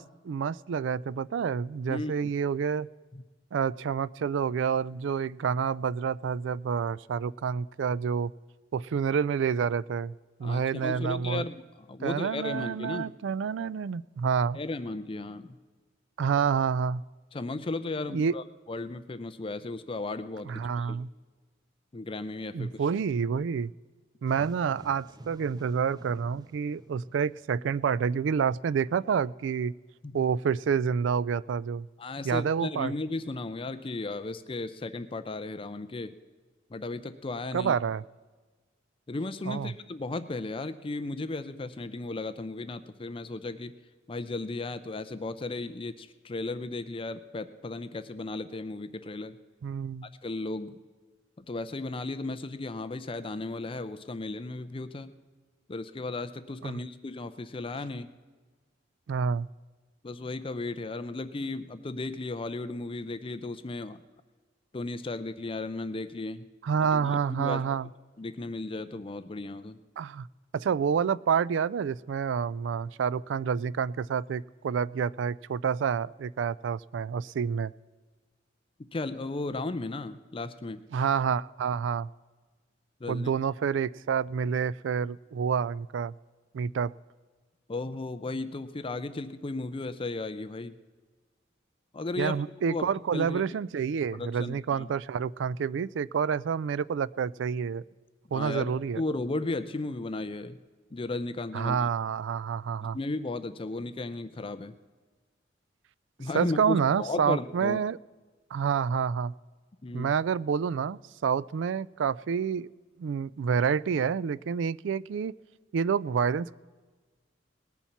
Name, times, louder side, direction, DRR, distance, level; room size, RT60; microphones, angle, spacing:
voice 1, 0.0-2.9 3.5-8.3 8.7-10.1 10.4-11.4 12.0-14.6 16.2-17.0 18.1-18.3 20.5-21.1 22.5-23.7 24.2-29.7 30.1-31.9 32.2-32.9 37.5-38.0 39.5-39.7 49.6-50.1 56.6-56.8 59.1-59.5 66.6-67.9 70.0-70.3 70.5-77.7 80.9-82.1 83.1-86.1 86.5-86.9 92.2-97.8 98.3-99.0 101.5-103.0 106.3-108.0 108.5-109.3 109.9-112.7 113.0-115.3 115.7-116.6, right 6 dB, 70° right, 20 dB, 0.3 m, -28 dB
voice 2, 1.9-2.3 3.1-3.2 10.4-13.1 14.5-15.6 17.3-20.5 20.8-21.0 21.9-22.8 30.0-30.2 32.0-36.1 36.7-37.8 39.1-43.7 44.1-49.4 50.0-50.8 51.4-55.1 55.7-58.1 60.0-64.0 64.7-66.4 66.8-67.6 68.2-69.8 78.9-80.8 83.0-83.3 87.7-90.8 91.9-92.9 93.1-93.4 94.1-94.9 98.3-100.6 100.9-101.9 102.9-104.7 106.2-107.8 109.8-110.1, left 2 dB, 30° left, 11 dB, 0.5 m, -35 dB
sound 1, 24.3-27.8, right 1 dB, 20° right, 0.5 m, -50 dB
19.5 x 7.1 x 5.8 m, 1.4 s
head